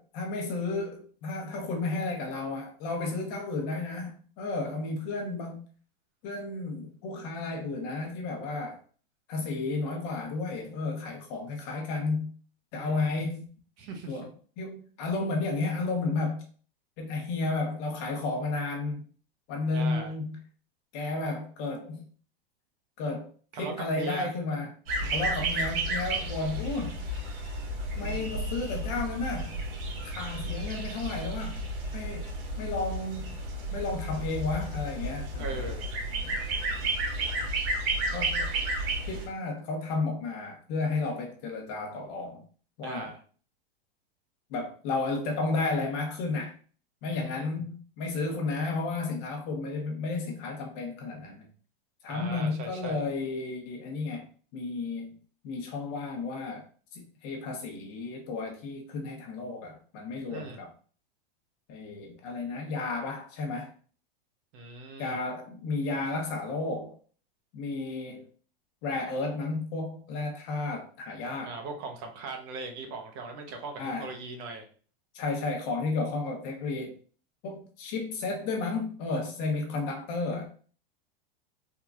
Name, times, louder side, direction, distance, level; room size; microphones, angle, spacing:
voice 1, 0.0-5.6 6.2-8.8 9.3-12.3 12.7-13.5 14.1-14.3 14.6-16.4 17.0-19.0 19.5-20.4 20.9-22.1 23.0-23.3 23.6-24.7 25.1-27.1 27.9-29.6 30.0-31.7 31.9-32.3 32.6-33.3 33.7-35.7 38.1-38.5 39.1-42.4 42.8-43.1 44.5-46.5 47.0-51.5 52.0-54.2 54.5-55.2 55.4-56.7 56.9-60.7 61.7-63.7 65.0-66.9 67.5-68.3 68.8-71.5 73.8-74.1 75.1-77.0 77.4-80.5, left 3 dB, 45° left, 1.1 m, -32 dB
voice 2, 13.8-14.2 19.7-20.1 23.5-24.3 25.0-25.2 28.0-28.4 35.4-35.9 42.8-43.2 47.1-47.5 52.1-53.0 60.3-60.6 64.5-65.2 71.4-74.6, right 3 dB, 40° right, 0.9 m, -39 dB
sound 1, 24.9-39.3, right 2 dB, 70° right, 1.6 m, -32 dB
3.8 x 2.9 x 2.4 m
supercardioid pair, 135°, 29 cm